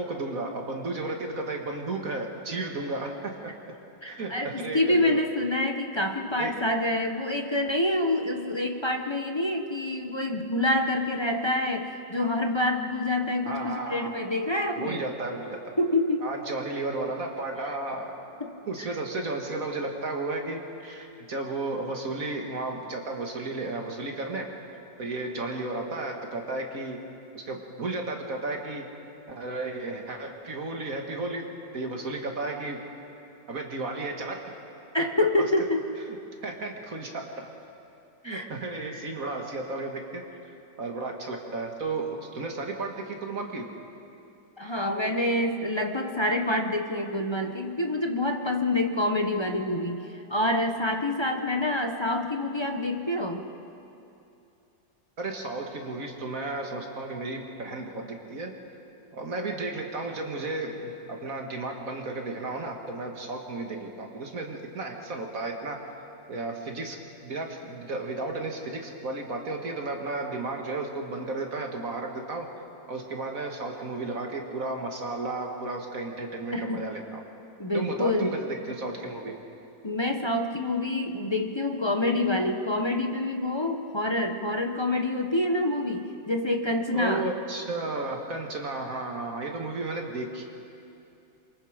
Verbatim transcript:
दूंगा, अब बंदूक जब रहती है तो कहता है बंदूक है, चीर दूंगा। अरे उसके भी मैंने सुना है कि काफी पार्ट्स आ गए हैं। वो एक नहीं है, वो उस एक पार्ट में ये नहीं है कि वो एक भूला करके रहता है जो हर बात भूल जाता है, कुछ हाँ कुछ हाँ मिनट में, हाँ, देखा है भूल आपने? जाता है भूल जाता है। आज जॉनी लीवर वाला ना पार्ट, हाँ उसमें सबसे जो हंसी वाला मुझे लगता है वो है कि जब वो वसूली वहां जाता है वसूली ले- वसूली करने, तो ये जॉनी लीवर आता है तो कहता है कि उसका भूल जाता है तो कहता है कि हैप्पी होली हैप्पी होली, तो ये वसूली कहता है कि अबे दिवाली है चला। उसके पैंट खुल जाता है। ये सीन बड़ा हंसी आता है देख के और बड़ा अच्छा लगता है। तो तूने सारी पार्ट देखी गुलमाल की? हाँ, मैंने लगभग सारे पार्ट देखे हैं गुलमाल के, क्योंकि मुझे बहुत पसंद है कॉमेडी वाली मूवी। और साथ ही साथ मैं ना, साउथ की मूवी आप देखते हो? अरे साउथ की मूवीज तो मैं समझता हूँ कि मेरी बहन बहुत देखती है, और मैं भी देख लेता हूँ जब मुझे अपना दिमाग बंद करके देखना हो ना, तो मैं साउथ मूवी देख लेता हूँ। उसमें इतना एक्शन होता है, इतना फिजिक्स, बिना विदाउट एनी फिजिक्स वाली बातें होती हैं, तो मैं अपना दिमाग जो है उसको बंद कर देता हूँ या तो बाहर रख देता हूँ, और उसके बाद मैं साउथ की मूवी लगा के पूरा मसाला, पूरा उसका इंटरटेनमेंट का मजा लेता हूँ। तुम बताओ, बिल्कुल। तुम कैसे देखते हो साउथ की मूवी? मैं साउथ की मूवी देखती हूँ कॉमेडी वाली, कॉमेडी में भी वो हॉरर हॉरर कॉमेडी होती है ना मूवी, जैसे कंचना। ओह अच्छा, कंचना, हाँ हाँ हाँ, ये तो मूवी मैंने देखी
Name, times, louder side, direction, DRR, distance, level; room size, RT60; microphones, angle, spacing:
voice 1, 0.0-3.5 4.0-5.2 6.4-6.5 13.5-14.1 14.8-15.8 16.2-18.1 18.7-24.5 25.0-27.0 27.3-28.8 29.3-31.4 31.7-32.8 33.5-34.4 36.1-36.2 36.4-37.5 38.2-40.5 40.8-43.6 55.2-58.5 59.1-65.8 66.3-67.0 67.2-72.5 72.9-77.2 77.7-79.3 86.9-90.5, right 2 dB, 45° right, 2 dB, 2.2 m, -33 dB
voice 2, 4.0-15.0 15.8-16.3 17.6-17.7 18.4-19.0 34.9-35.9 38.2-38.5 38.8-39.1 44.6-53.4 76.5-76.9 77.6-78.4 79.8-87.3, left 1 dB, 25° left, 3 dB, 0.6 m, -27 dB
27.5 x 23.5 x 5.1 m, 2.8 s
omnidirectional pair, 2.0 m